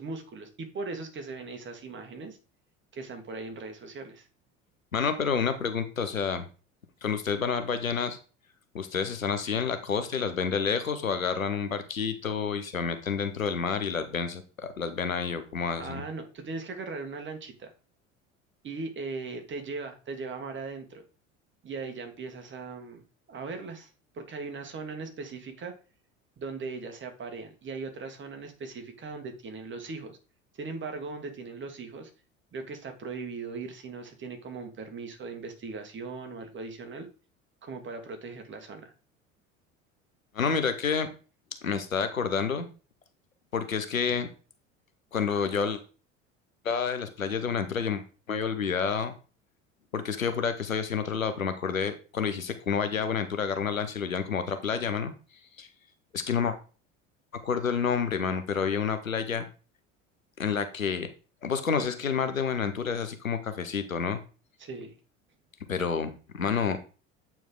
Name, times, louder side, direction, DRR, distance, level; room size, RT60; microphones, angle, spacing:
voice 1, 0.0-2.4 2.9-4.3 15.8-17.7 18.6-21.0 21.6-23.0 23.3-25.7 26.4-30.2 30.6-32.1 32.5-37.1 37.6-38.9 64.6-65.0, right 4 dB, 30° right, 5 dB, 1.9 m, -39 dB
voice 2, 4.9-6.5 7.0-8.2 8.7-16.0 40.3-41.1 41.6-42.7 43.5-44.3 45.1-45.8 46.6-49.1 49.9-55.1 55.6-55.7 56.1-56.6 57.3-59.5 60.4-61.1 61.4-64.2 65.7-66.8, left 6 dB, 80° left, 9 dB, 1.0 m, -29 dB
8.4 x 4.5 x 3.9 m, 0.35 s
figure-of-eight pair, 70°, 40 cm